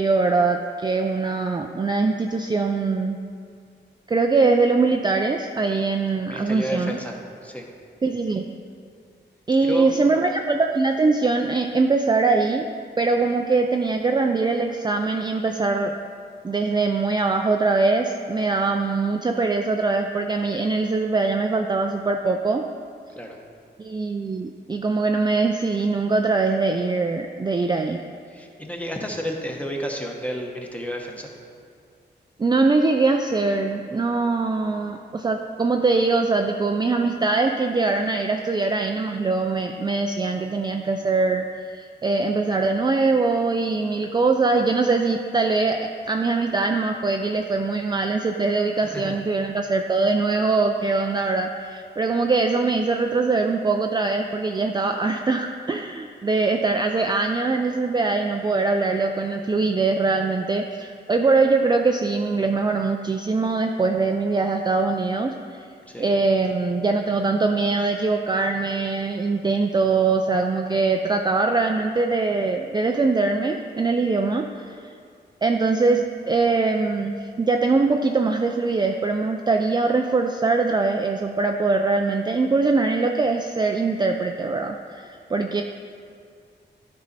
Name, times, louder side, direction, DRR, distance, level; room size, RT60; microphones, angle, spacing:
voice 1, 0.0-3.2 4.1-7.0 8.0-8.4 9.5-12.7 13.0-15.9 16.4-22.7 23.8-28.0 32.4-65.7 66.0-74.9 75.4-85.6, right 3 dB, 25° right, 4 dB, 0.4 m, -22 dB
voice 2, 6.3-7.1 7.4-7.7 9.6-9.9 23.1-23.4 28.3-31.3 48.8-49.2 65.9-66.1, equal, 5° left, 1 dB, 1.0 m, -31 dB
13.0 x 5.5 x 4.0 m, 2.2 s
wide cardioid pair, 125°, 18 cm